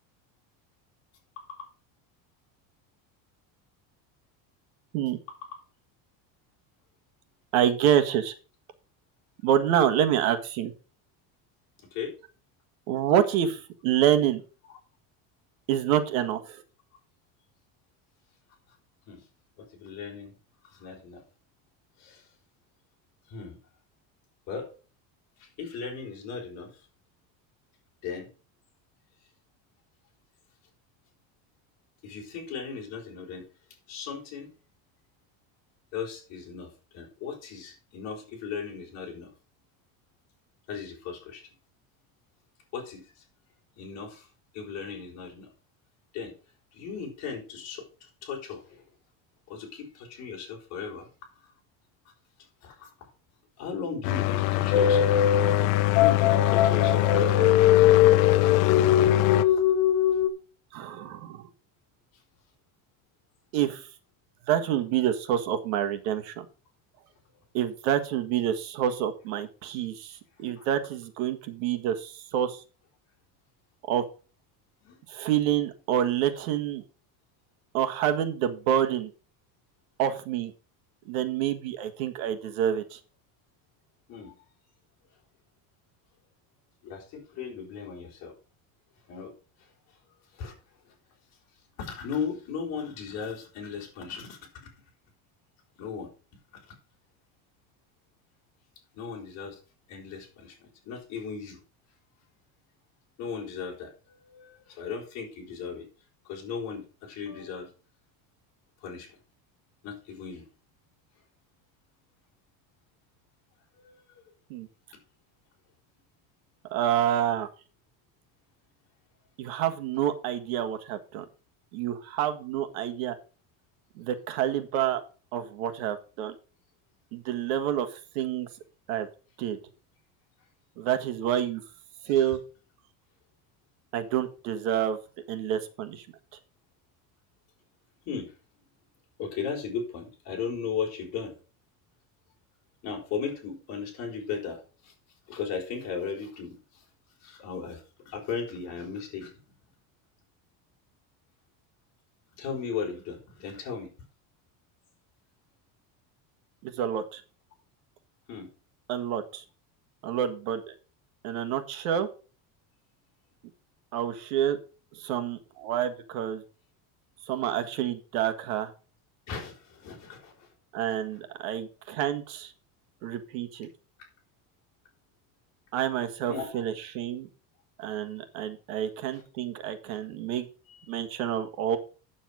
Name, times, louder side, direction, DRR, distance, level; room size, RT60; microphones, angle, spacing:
voice 1, 1.4-1.7 5.3-5.6 11.8-12.1 14.6-14.7 18.7-18.8 19.1-19.2 19.6-20.3 20.6-21.2 22.0-22.3 23.3-23.6 24.5-24.7 25.4-26.9 28.0-28.3 32.0-33.5 33.9-34.5 35.9-39.3 40.7-41.4 42.7-43.2 43.8-45.5 46.1-46.3 46.7-48.8 49.5-51.1 51.3-51.5 52.0-52.1 52.6-53.1 53.6-55.2 55.9-57.5 59.4-59.6 60.1-60.2 70.5-70.7 74.8-75.0 84.1-84.4 86.8-88.3 89.1-89.3 89.6-89.7 90.3-90.5 90.8-90.9 91.8-94.8 95.8-96.1 96.5-96.7 98.9-99.6 99.9-101.6 103.2-105.9 106.2-107.7 108.8-109.2 109.8-110.4 113.8-114.0 132.2-132.3 138.0-138.3 139.2-141.3 142.8-144.9 145.3-146.8 147.2-149.3 152.3-153.9 158.3-158.5 169.3-170.5 176.3-176.6 178.0-178.1 180.7-180.8, left 6 dB, 40° left, -1 dB, 4.4 m, -37 dB
voice 2, 7.5-8.3 9.4-10.7 12.9-14.4 15.7-16.6 60.7-61.5 63.5-63.9 64.5-66.5 67.5-72.6 73.9-74.0 75.1-76.8 77.7-79.1 80.0-80.5 81.1-83.0 114.5-114.7 116.7-117.5 119.4-121.3 121.7-123.1 124.0-125.0 125.3-126.4 127.1-128.5 128.9-129.1 129.4-129.6 130.8-131.6 132.0-132.4 133.9-135.0 135.3-136.1 156.6-157.2 158.9-159.4 160.0-160.7 161.2-162.1 163.9-164.6 164.9-166.4 167.3-168.7 170.7-172.5 173.0-173.7 175.7-177.3 177.8-180.5 180.9-181.8, right 10 dB, 90° right, 9 dB, 1.7 m, -27 dB
sound 1, 54.0-59.4, left 17 dB, 85° left, 1.0 m, -24 dB
sound 2, 54.7-60.3, left 11 dB, 60° left, 1.5 m, -21 dB
9.1 x 7.3 x 5.0 m, 0.34 s
cardioid pair, 180°, 40 cm